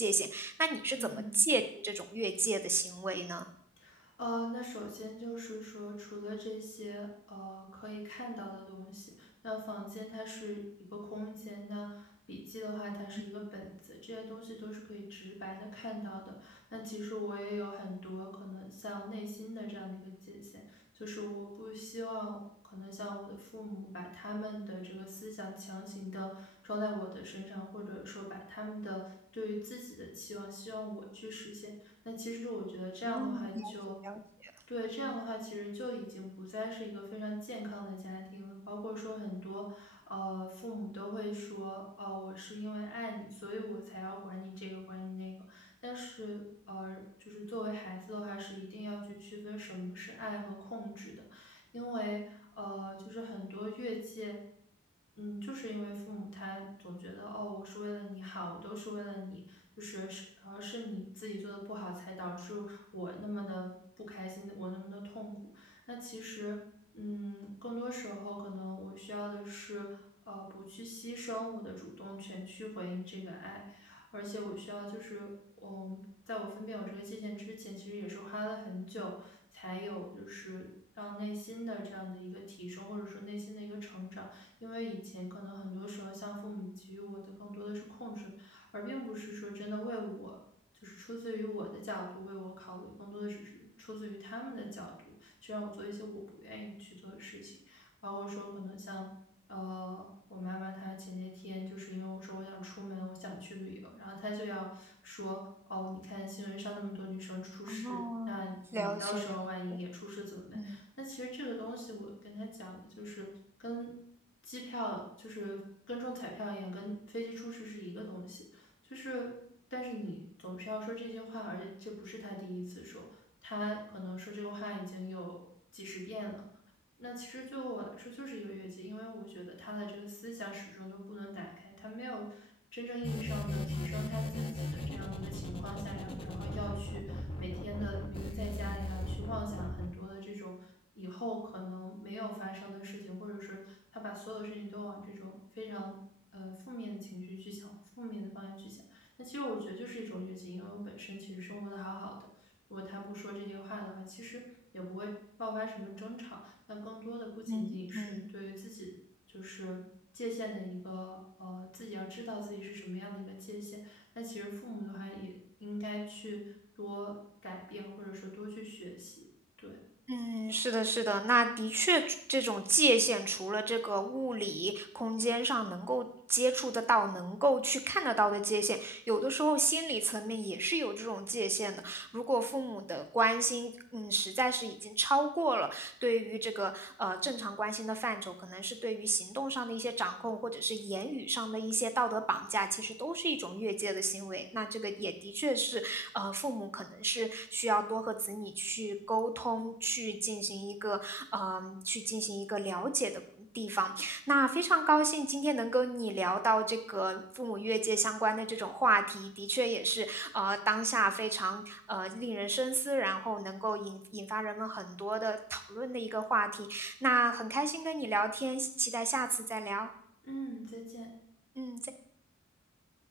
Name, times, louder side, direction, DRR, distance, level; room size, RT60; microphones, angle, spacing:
voice 1, 0.0-3.5 33.1-33.7 34.0-34.5 107.7-108.4 108.7-109.5 110.5-110.8 157.5-158.3 170.1-219.9 221.6-221.9, right 2 dB, 10° right, 7 dB, 0.5 m, -32 dB
voice 2, 1.0-1.4 3.8-10.6 10.9-22.4 22.6-34.0 34.7-54.4 55.2-66.6 66.9-75.3 75.6-76.0 76.3-80.7 81.0-90.4 90.8-99.1 99.5-105.4 105.7-113.3 113.6-113.9 114.4-115.6 115.9-119.3 119.7-125.4 125.7-126.4 127.0-146.0 146.3-155.1 155.4-158.9 159.3-159.8 160.1-165.3 165.6-167.2 167.4-169.3 169.6-169.8 220.2-221.1, equal, 75° left, -2 dB, 2.4 m, -42 dB
sound 1, 133.0-139.9, left 1 dB, 30° left, 0.6 m, -38 dB
6.8 x 4.7 x 5.4 m, 0.67 s
head